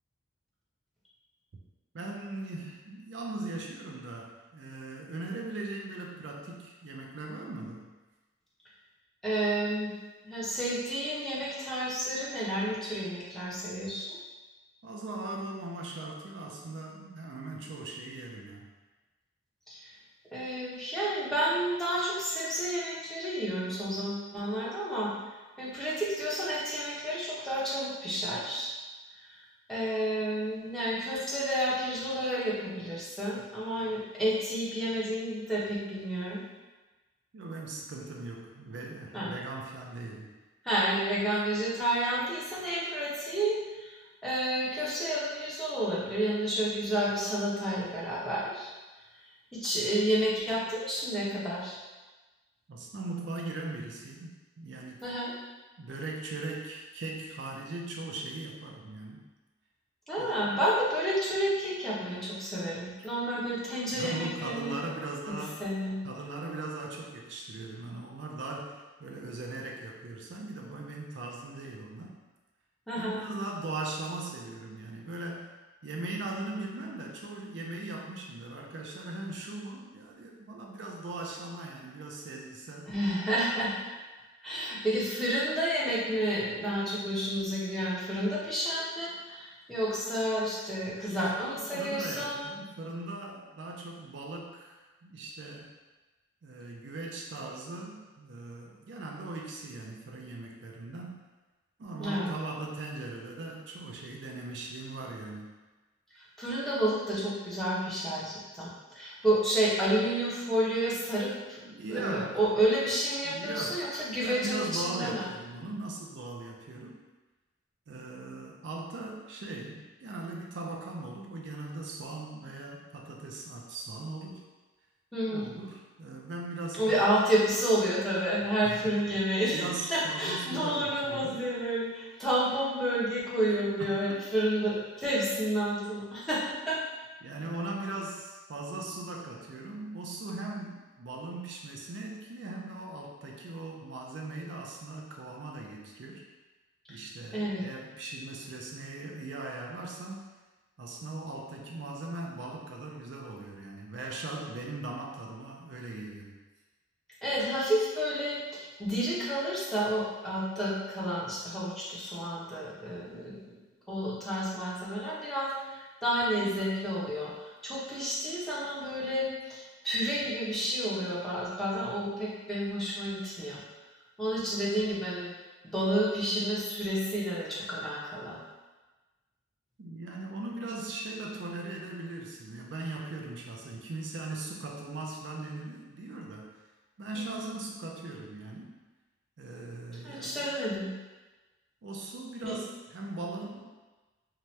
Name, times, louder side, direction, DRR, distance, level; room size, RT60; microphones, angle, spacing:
voice 1, 1.9-8.0 14.8-18.7 37.3-40.3 41.3-41.4 52.7-55.0 55.8-59.2 60.2-60.5 63.0-63.5 63.9-65.6 66.0-72.2 73.0-75.5 75.8-82.9 91.1-91.2 91.5-95.7 96.4-101.2 101.8-105.6 111.6-112.4 113.2-113.8 114.2-117.0 117.9-124.4 125.2-127.0 128.6-128.8 129.5-131.4 133.8-134.2 137.2-146.2 146.9-150.2 150.8-156.4 179.8-186.6 187.0-188.7 189.4-190.5 191.8-193.6, right 2 dB, 65° right, 0 dB, 0.4 m, -39 dB
voice 2, 9.2-9.9 10.2-14.2 19.7-19.9 20.3-25.1 25.6-28.7 29.7-36.4 39.1-39.4 40.6-48.7 49.5-51.8 55.0-55.3 60.1-64.7 65.3-65.4 65.6-66.0 72.9-73.2 82.9-83.7 84.4-92.5 102.0-102.3 106.1-111.6 111.9-115.3 125.1-125.5 126.8-129.6 129.9-136.8 146.9-147.0 147.3-147.6 157.2-163.6 163.9-173.6 174.2-175.3 175.6-178.4 187.1-187.4 190.0-190.9 192.4-192.6, right 1 dB, ahead, -8 dB, 0.6 m, -30 dB
2.8 x 2.2 x 3.1 m, 1.2 s
head